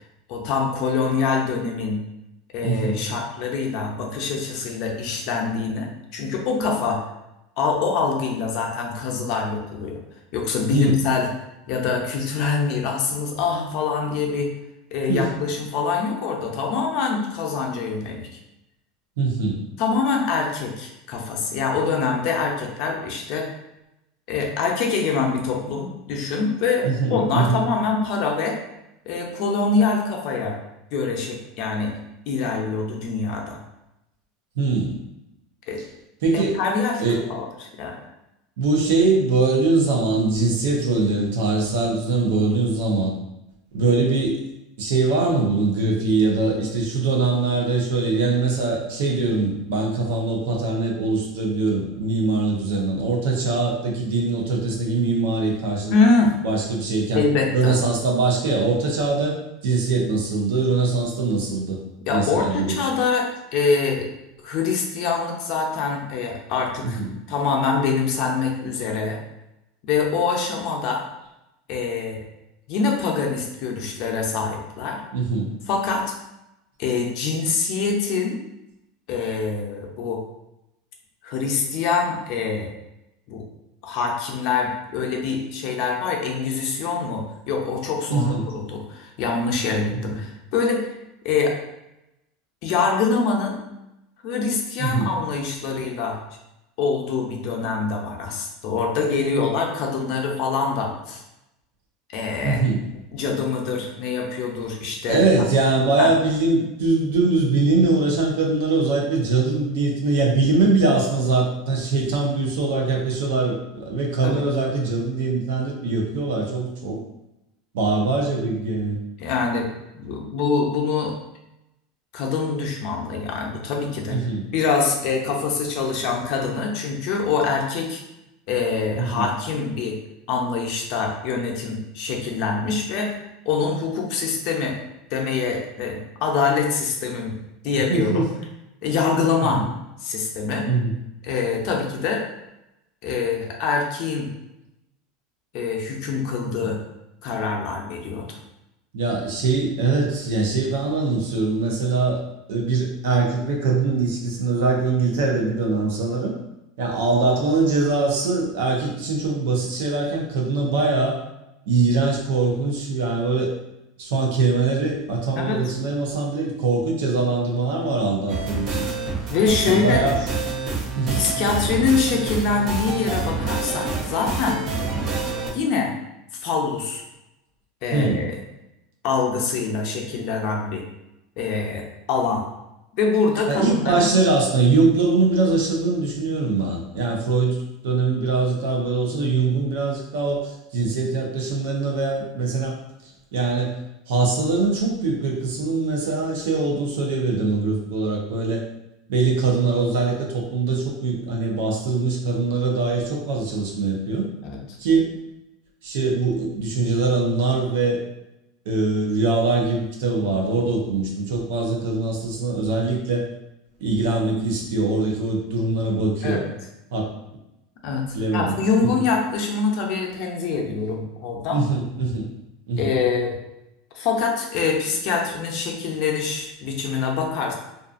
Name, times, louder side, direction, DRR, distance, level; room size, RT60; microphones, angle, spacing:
voice 1, 0.3-2.0 2.5-7.0 7.6-10.0 10.3-11.3 11.7-14.5 14.9-18.3 19.8-23.5 24.3-28.6 29.1-30.6 30.9-31.9 32.3-33.6 35.7-35.8 36.3-37.0 37.3-38.0 55.9-56.3 57.1-57.8 62.1-64.1 64.4-67.0 67.3-69.2 69.8-71.0 71.7-72.2 72.7-75.0 75.7-76.1 76.8-78.4 79.1-80.2 81.2-82.7 83.3-83.4 83.8-90.8 91.2-91.6 92.6-93.6 94.2-96.2 96.8-101.2 102.1-102.6 103.1-105.2 106.0-106.1 114.2-114.4 119.2-119.7 119.9-121.1 122.1-124.2 124.5-128.0 128.5-130.0 130.3-133.2 133.5-134.8 135.1-137.3 137.6-138.2 138.8-139.6 140.0-140.7 141.2-142.2 143.0-144.3 145.5-146.8 147.2-148.4 165.3-165.6 169.3-170.0 171.1-174.6 175.5-175.9 176.4-177.0 177.8-178.4 179.0-180.8 181.4-182.5 182.9-184.1 204.4-204.6 216.2-216.4 217.8-221.6 222.8-223.4 223.9-227.5, left 5 dB, 60° left, 1 dB, 0.6 m, -24 dB
voice 2, 2.6-3.0 10.7-11.0 15.1-15.3 19.2-19.6 26.8-27.6 34.6-35.0 36.2-36.6 37.0-37.2 38.6-43.1 43.7-44.4 44.8-55.9 56.4-57.2 57.5-59.4 59.6-61.8 62.1-62.8 66.8-67.2 75.1-75.5 88.1-88.5 89.9-90.0 94.8-95.1 102.4-102.8 105.1-117.0 117.7-119.0 124.1-124.4 129.0-129.3 137.9-138.3 139.5-139.6 140.7-140.9 146.6-146.7 148.9-152.2 152.5-156.3 156.8-161.2 161.7-163.5 164.0-168.9 169.6-170.2 171.0-171.3 177.9-178.2 183.5-187.6 187.8-192.8 193.3-193.7 194.1-198.6 199.1-204.2 204.8-205.1 205.8-208.0 208.7-213.2 213.8-216.4 216.9-217.1 218.1-218.9 221.5-222.3 222.7-222.9, right 3 dB, 80° right, 0 dB, 0.7 m, -22 dB
sound 1, 168.3-175.5, right 4 dB, 40° right, 0.6 m, -27 dB
2.6 x 2.4 x 2.5 m, 0.89 s
supercardioid pair, 120°, 0 cm